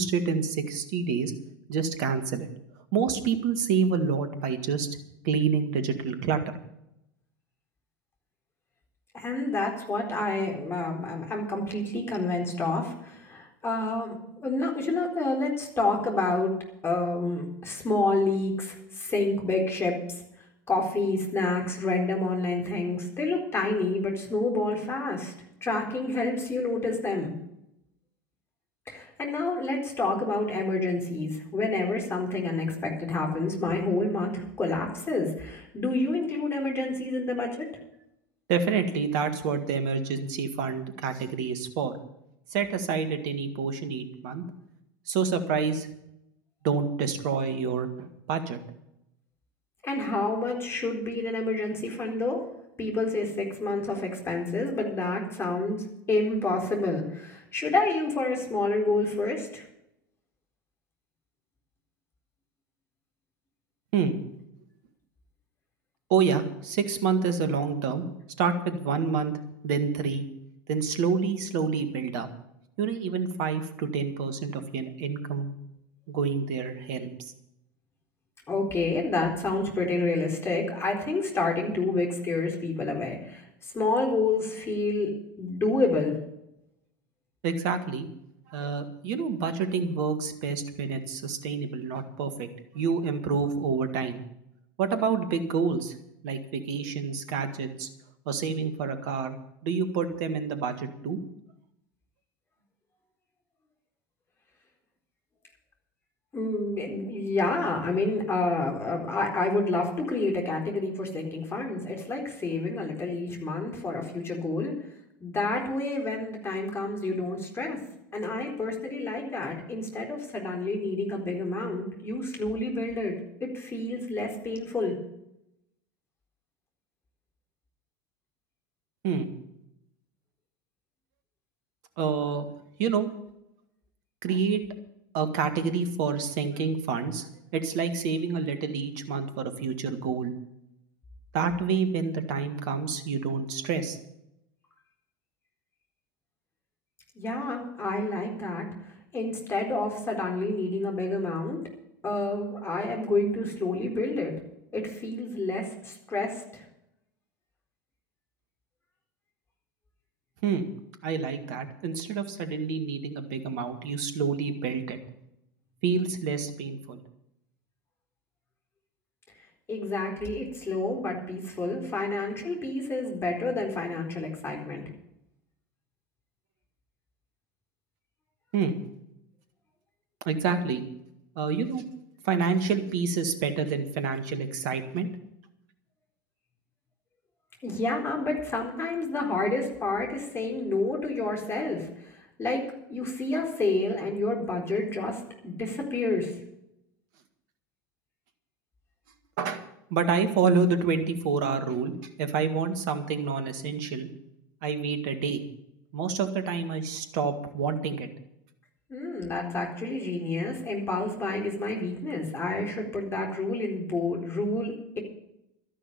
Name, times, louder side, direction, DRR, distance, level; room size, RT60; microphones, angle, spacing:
voice 1, 0.0-1.3 1.7-2.5 2.9-5.0 5.2-6.4 38.5-41.9 42.5-44.4 45.1-45.9 46.6-48.6 63.9-64.2 66.1-68.0 68.4-69.3 69.6-70.3 70.7-72.3 72.8-75.5 76.1-77.3 87.4-88.1 88.5-92.5 92.7-94.2 94.8-95.9 96.2-97.9 98.3-99.4 99.6-101.2 129.0-129.3 132.0-132.5 132.8-133.1 134.2-134.6 135.1-137.3 137.5-140.3 141.3-144.0 160.4-160.7 161.0-165.0 165.8-167.0 178.5-178.8 180.3-180.8 181.4-181.8 182.2-185.1 199.4-199.6 199.9-204.1 204.6-205.4 205.9-208.1, right 5 dB, 55° right, 9 dB, 1.8 m, -28 dB
voice 2, 9.1-16.5 16.8-20.0 20.7-25.3 25.6-27.3 28.9-37.7 49.8-52.4 52.8-59.6 78.5-83.4 83.7-85.1 85.4-86.2 106.3-114.7 115.2-117.8 118.1-123.1 123.4-124.9 147.2-148.7 149.1-151.6 152.0-154.3 154.7-156.6 169.7-174.8 187.6-191.9 192.4-192.6 192.9-196.3 208.9-215.0, left 2 dB, 20° left, 1 dB, 4.2 m, -29 dB
12.5 x 11.0 x 7.0 m, 0.79 s
figure-of-eight pair, 80°, 11 cm